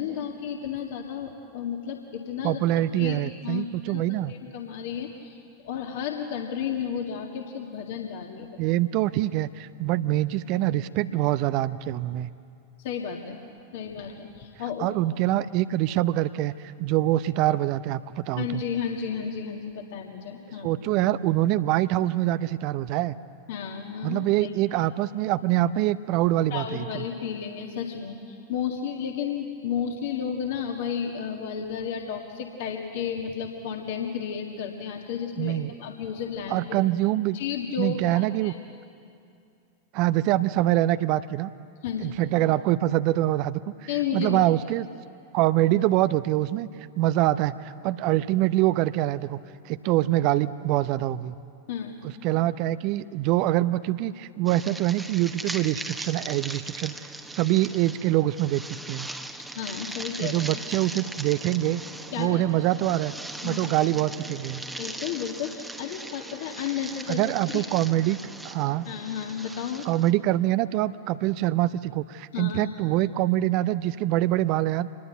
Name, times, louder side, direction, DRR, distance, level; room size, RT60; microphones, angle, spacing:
voice 1, 0.0-5.4 5.6-8.7 12.8-13.4 13.7-14.9 18.4-20.7 23.5-24.5 26.5-36.8 37.3-38.6 41.8-42.1 43.9-44.4 51.7-52.0 59.5-60.4 62.1-62.5 63.4-63.6 64.8-67.7 68.9-69.9 72.3-72.7, left 8 dB, 55° left, 2 dB, 2.0 m, -33 dB
voice 2, 2.4-4.3 8.6-12.3 14.8-18.6 20.6-23.2 24.0-27.1 35.4-35.7 36.5-37.4 37.8-38.5 39.9-41.5 42.0-44.9 45.3-46.7 47.0-49.4 49.7-51.3 52.0-56.9 57.3-59.1 60.2-61.8 62.2-63.1 63.4-64.6 67.1-68.2 68.4-68.9 69.9-74.9, right 15 dB, 45° right, 14 dB, 0.7 m, -24 dB
sound 1, 54.5-70.1, right 2 dB, 5° right, 1.2 m, -39 dB
26.5 x 20.5 x 8.2 m, 2.4 s
figure-of-eight pair, 90°, 0 cm